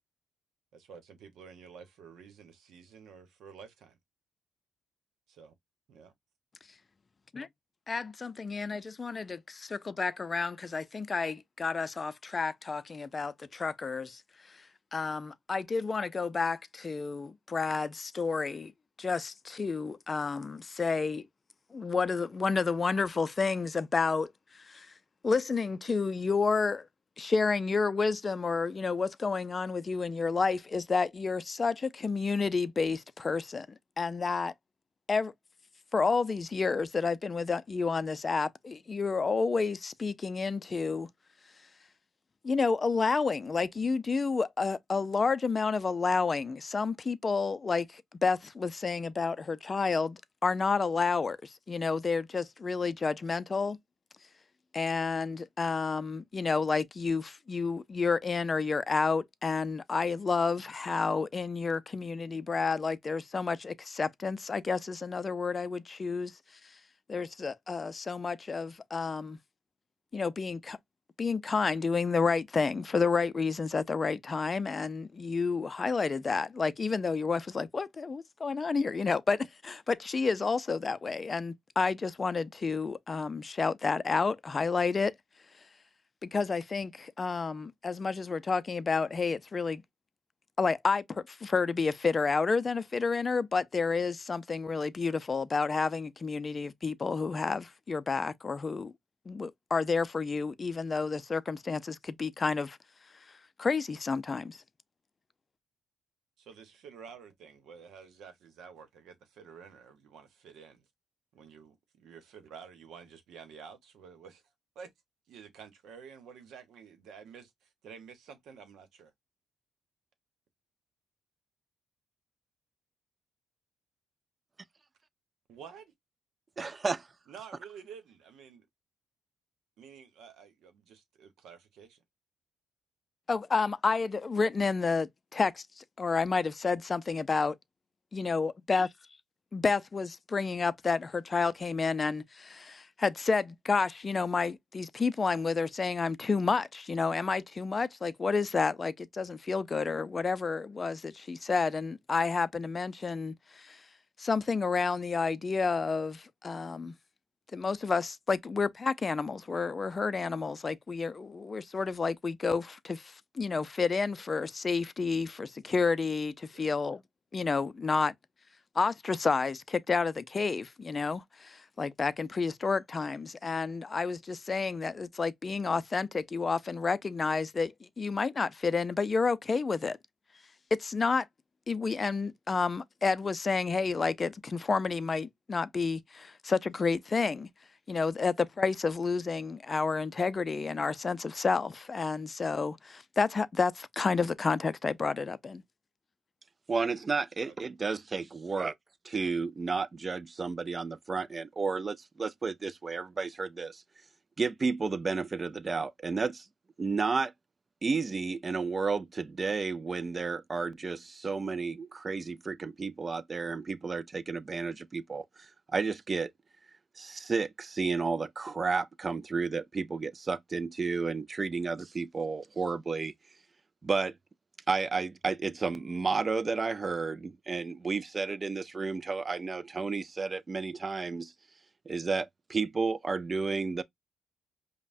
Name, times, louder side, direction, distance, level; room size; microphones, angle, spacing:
voice 1, 0.7-4.0 5.3-5.5 5.9-6.1 106.4-110.8 111.4-114.4 114.7-114.9 115.3-119.1 125.5-125.9 127.3-128.7 129.8-132.0 166.5-166.7 197.4-197.5, right 6 dB, 80° right, 0.9 m, -50 dB
voice 2, 7.9-14.2 14.9-18.7 19.0-21.2 21.7-24.9 25.2-26.9 27.2-33.7 34.0-34.5 35.1-35.3 35.9-41.1 42.4-53.8 54.7-66.3 67.1-69.4 70.1-70.8 71.2-85.1 86.2-89.8 90.6-98.9 99.3-102.8 103.6-104.6 133.3-137.5 138.1-138.9 139.5-153.8 154.2-156.9 157.5-167.0 167.3-168.1 168.8-180.0 180.8-181.3 181.7-187.5 187.9-195.6, left 4 dB, 35° left, 0.4 m, -30 dB
voice 3, 126.6-127.1 196.7-198.7 199.0-203.8 204.4-206.5 206.8-207.3 207.8-215.2 215.7-216.3 217.0-223.1 223.8-224.2 224.7-231.3 231.9-233.8, right 4 dB, 30° right, 0.4 m, -32 dB
5.2 x 2.1 x 2.6 m
cardioid pair, 90°, 0 cm